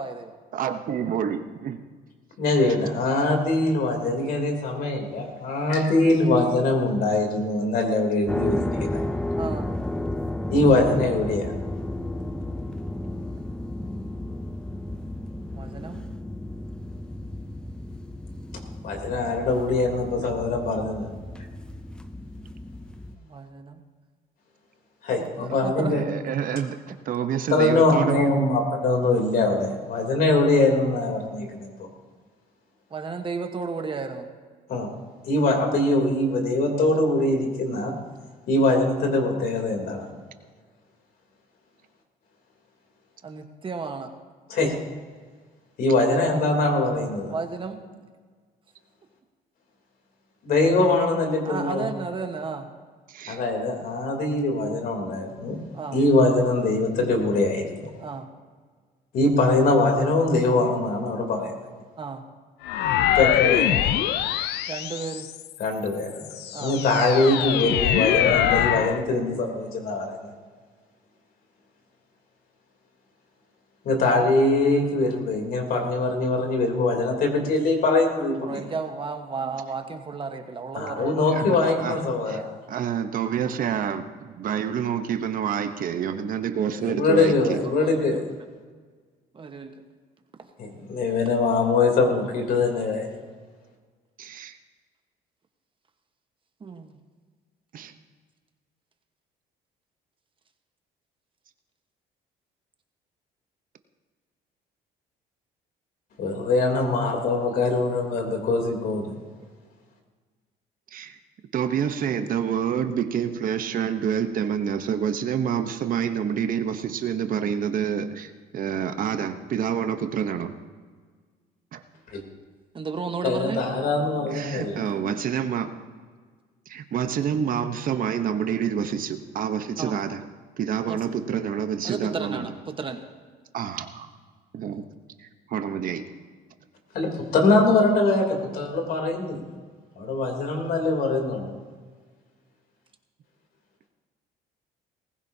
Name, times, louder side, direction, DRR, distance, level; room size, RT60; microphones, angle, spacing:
voice 1, 0.0-0.4 6.2-6.4 9.4-9.7 15.5-16.1 23.2-23.8 25.2-25.9 32.9-34.3 43.2-44.1 47.3-48.0 51.4-52.7 55.7-56.0 58.0-58.3 62.0-62.2 64.7-65.3 66.5-66.8 74.0-74.3 78.3-81.3 87.6-88.2 89.3-89.8 96.6-97.0 122.7-123.6 129.8-130.0 130.9-131.0 131.8-133.0, right 5 dB, 30° right, 6 dB, 1.2 m, -33 dB
voice 2, 0.5-1.8 25.9-28.3 53.1-53.4 79.4-79.5 81.3-82.0 82.3-82.4 82.7-87.6 94.2-94.6 97.7-97.9 110.9-111.2 111.5-120.6 121.7-121.8 124.3-125.7 126.7-130.2 130.6-132.5 133.5-134.1 134.5-134.8 135.2-136.0, right 8 dB, 55° right, 8 dB, 0.9 m, -28 dB
voice 3, 2.4-9.0 10.5-11.5 18.8-21.1 25.0-26.0 27.5-31.7 34.7-34.9 35.2-37.9 38.5-40.1 44.5-44.7 45.8-47.3 50.4-51.8 53.3-55.6 55.9-57.9 59.1-61.5 63.1-63.9 65.6-70.3 73.8-78.6 80.7-82.5 86.8-88.2 90.6-93.1 106.2-109.1 122.1-122.2 123.2-125.1 136.9-139.4 140.0-141.5, left 2 dB, 60° left, 2 dB, 3.3 m, -23 dB
sound 1, 8.3-23.1, left 1 dB, 5° left, 0.5 m, -33 dB
sound 2, 62.6-65.6 66.2-69.0, left 11 dB, 80° left, 0.7 m, -23 dB
19.5 x 15.5 x 2.8 m, 1.5 s
cardioid pair, 110°, 17 cm